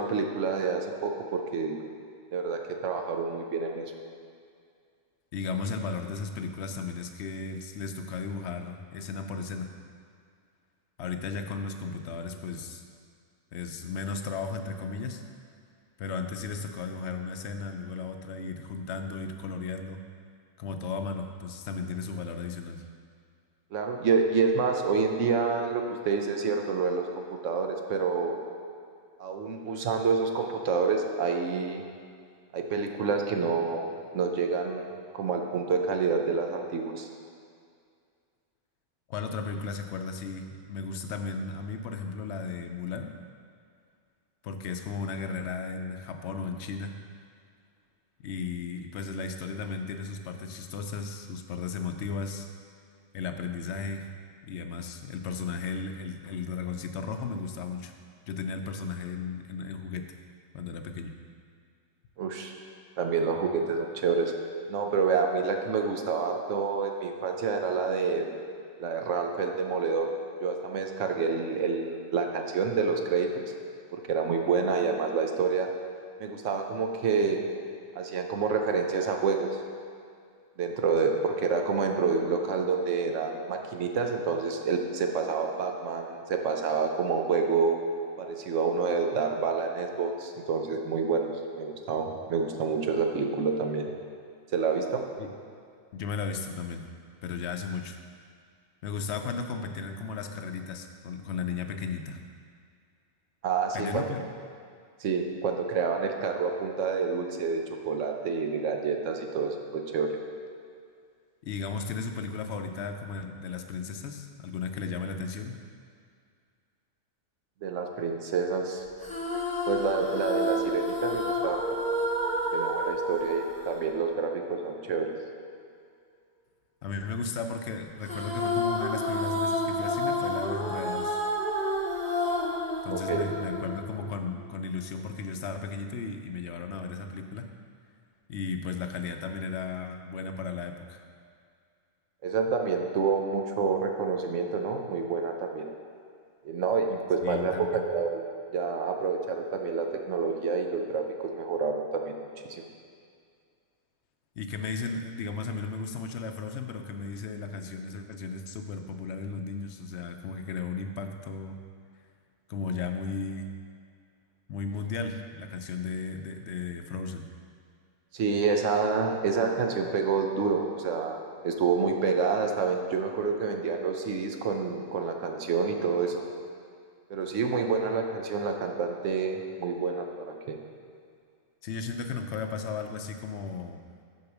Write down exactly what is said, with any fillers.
película de hace poco porque de verdad que trabajaron muy bien en eso. Y digamos, el valor de esas películas también es que les toca dibujar escena por escena. Ahorita ya con los computadores pues es menos trabajo entre comillas, pero antes sí les tocaba dibujar una escena, luego la otra, ir juntando, ir coloreando, como todo a mano, entonces también tiene su valor adicional. Claro, y, y es más, hoy en día lo que usted dice es cierto, lo de los computadores, pero aún usando esos computadores hay, hay películas que no, no llegan como al punto de calidad de las antiguas. ¿Cuál otra película se acuerda? Sí, me gusta también a mí, por ejemplo, la de Mulan, porque es como una guerrera en Japón o en China. Y pues la historia también tiene sus partes chistosas, sus partes emotivas, el aprendizaje y además el personaje, el, el, el dragoncito rojo me gustaba mucho. Yo tenía el personaje en, en, en juguete cuando era pequeño. Ush, también los juguetes son chéveres. No, pero vea, a mí la que me gustaba harto en mi infancia era la de, la de Ralph el Demoledor. Yo hasta me descargué el, el- la canción de los créditos porque era muy buena y además la historia me gustaba como que hacían como referencias a juegos dentro de, porque era como dentro de un local donde eran maquinitas, entonces él se pasaba Pac-Man, se pasaba como un juego parecido a uno de Dark Bala en Xbox, entonces muy buenos, me gustaba, me gusta mucho esa película también. ¿Se la ha visto? Yo me la he visto también, pero ya hace mucho. Me gustaba cuando competían como las carreritas con, con la niña pequeñita. Ah, sí, Penélope. cuando, sí, cuando creaban el carro a punta de dulce, de chocolate y de galletas y todo eso, fue chévere. Y digamos, ¿tiene su película favorita como de, de las princesas? ¿Alguna que le llame la atención? De las princesas, pues la, la de la sirenita me gusta harto, tiene buena historia y también los gráficos son chéveres. A mí me gustaba porque recuerdo que fue como una de las primeras veces que fui al cine, fue la de Enredados. Ok, Entonces me, me acuerdo como con, con ilusión porque yo estaba pequeñito y, y me llevaron a ver esa película. Y pues la calidad también era buena para la época. esa también tuvo mucho reconocimiento, ¿no? Muy buena también. Y no, y pues más Sí, la época también. ya, ya aprovecharon también la tecnología y los gráficos mejoraron también muchísimo. ¿Y qué me dicen? Digamos, a mí no me gusta mucho la de Frozen, pero ¿qué me dice de la canción? Esa canción es súper popular en los niños, o sea, como que creó un impacto como ya muy, muy mundial, la canción de, de, de Frozen. Sí, esa, esa canción pegó duro, o sea, estuvo muy pegada, hasta ven- yo me acuerdo que vendían los C Ds con, con la canción y todo eso. Pero sí, muy buena la canción, la cantante muy buena, ¿para qué? Sí, yo siento que nunca había pasado algo así como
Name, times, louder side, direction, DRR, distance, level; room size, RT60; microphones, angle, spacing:
voice 1, 0.0-1.8 2.3-3.9 23.7-28.4 29.2-31.8 32.5-34.9 35.1-37.1 62.2-62.5 63.0-64.3 64.7-68.3 68.8-70.1 70.4-73.3 73.9-75.7 76.2-77.4 77.9-79.5 80.6-87.8 88.2-91.3 91.6-93.9 94.5-95.0 103.4-104.0 105.0-110.2 117.6-118.8 119.7-121.6 122.5-125.1 132.9-133.3 142.2-145.7 146.4-148.2 148.5-152.2 152.4-152.6 168.1-171.2 171.4-176.2 177.1-180.6, right 5 dB, 75° right, 4 dB, 1.0 m, -28 dB
voice 2, 5.3-9.7 11.0-12.8 13.5-15.2 16.0-20.0 20.6-22.8 39.1-43.1 44.4-47.0 48.2-52.5 53.1-54.1 54.4-57.9 58.3-60.0 60.5-61.2 95.2-95.3 95.9-96.9 97.2-98.0 98.8-102.2 103.7-104.2 111.4-115.6 126.8-131.2 132.8-137.5 138.3-141.0 147.2-147.8 154.4-161.6 162.5-163.5 164.5-167.3 181.6-183.8, left 5 dB, 65° left, 6 dB, 0.8 m, -35 dB
sound 1, 119.0-124.5 128.0-134.4, left 1 dB, 5° left, 0.7 m, -30 dB
6.6 x 4.8 x 5.9 m, 2.2 s
omnidirectional pair, 1.3 m